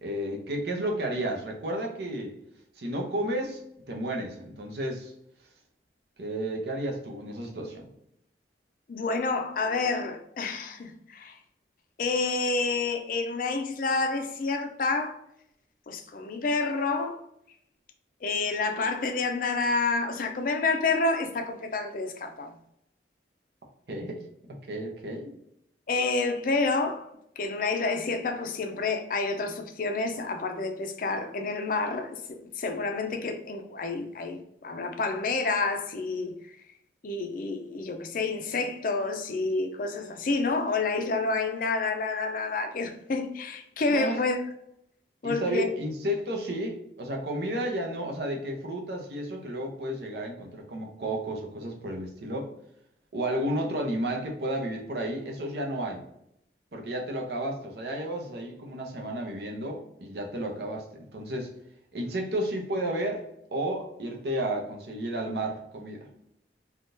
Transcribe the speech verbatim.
eh, ¿qué, ¿qué es lo que harías? Recuerda que si no comes, te mueres. Entonces, ¿qué, ¿qué harías tú en esa situación? Bueno, a ver, eh, en una isla desierta, pues con mi perro, eh, la parte de andar a... O sea, comerme al perro está completamente descartado. Ok, ok, ok. Eh, pero que en una isla desierta pues siempre hay otras opciones, aparte de pescar en el mar, seguramente que hay, hay, habrá palmeras y... Y, y, y yo qué sé, insectos y cosas así, ¿no? O en la isla no hay nada, nada, nada que, que me pueda... Porque... Insectos sí, o sea, comida ya no, o sea, de que frutas y eso que luego puedes llegar a encontrar como cocos o cosas por el estilo, o algún otro animal que pueda vivir por ahí, esos ya no hay, porque ya te lo acabaste, o sea, ya llevas ahí como una semana viviendo y ya te lo acabaste. Entonces, insectos sí puede haber, o irte a conseguir al mar comida.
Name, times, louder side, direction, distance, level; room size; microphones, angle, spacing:
voice 1, 0.0-2.3 2.8-5.1 6.2-7.8 23.9-24.2 24.5-25.3 43.9-44.2 45.2-52.5 53.1-56.0 56.7-60.9 61.1-61.5 61.9-66.1, right 1 dB, 65° right, 0.7 m, -32 dB
voice 2, 8.9-11.4 12.0-15.2 15.9-17.2 18.2-22.5 25.9-27.1 27.4-36.3 37.0-44.4 45.2-45.7, left 3 dB, 50° left, 0.4 m, -29 dB
3.5 x 2.3 x 2.6 m
head